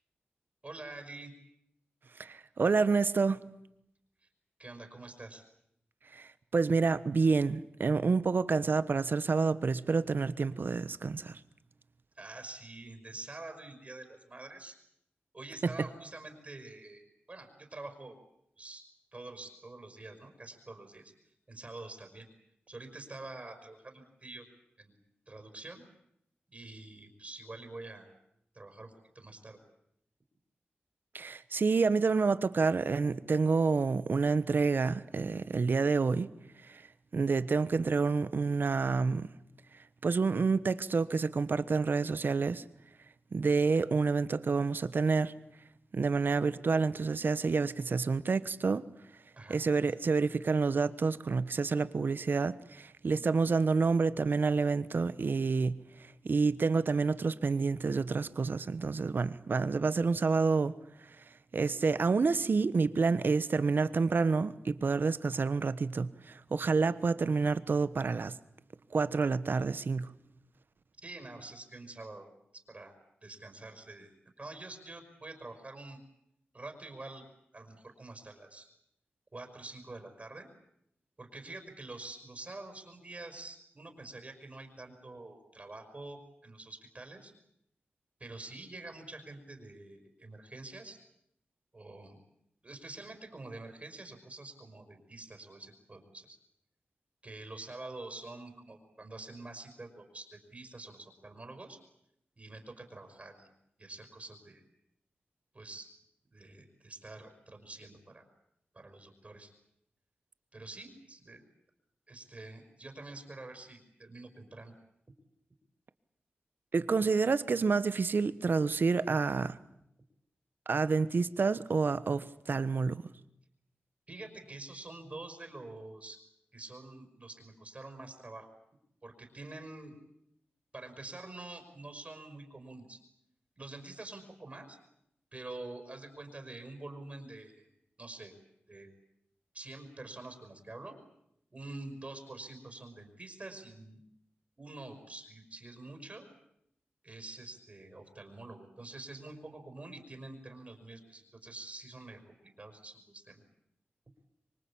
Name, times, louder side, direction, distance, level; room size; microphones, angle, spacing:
voice 1, 0.6-1.3 4.2-4.3 4.6-5.4 12.2-14.7 15.3-17.0 17.3-18.2 18.6-18.8 19.1-21.1 21.5-22.3 22.7-24.5 24.8-25.0 25.3-25.8 26.5-28.1 28.5-29.6 49.4-49.6 71.0-72.3 72.5-73.0 73.2-74.1 74.4-76.0 76.5-77.2 77.5-78.7 79.3-80.5 81.2-87.3 88.2-91.0 91.7-92.2 92.6-96.4 97.2-101.8 102.4-103.5 103.8-104.6 105.5-105.9 106.3-108.3 108.7-109.5 110.5-111.4 112.1-114.7 124.1-126.2 126.5-128.5 129.0-130.0 130.7-133.0 133.6-134.8 135.3-137.6 138.0-138.3 138.7-138.9 139.5-141.0 141.5-144.0 144.6-146.3 147.0-153.4, right 2 dB, 35° right, 5.3 m, -47 dB
voice 2, 2.2-3.4 6.1-11.4 31.1-36.3 36.7-36.8 37.1-39.3 40.0-42.6 43.3-45.3 45.9-48.8 49.5-55.8 56.2-60.7 61.5-68.3 68.9-70.1 116.7-119.6 120.7-123.0, right 4 dB, 60° right, 1.2 m, -28 dB
26.0 x 24.0 x 8.7 m
wide cardioid pair, 85°, 4 cm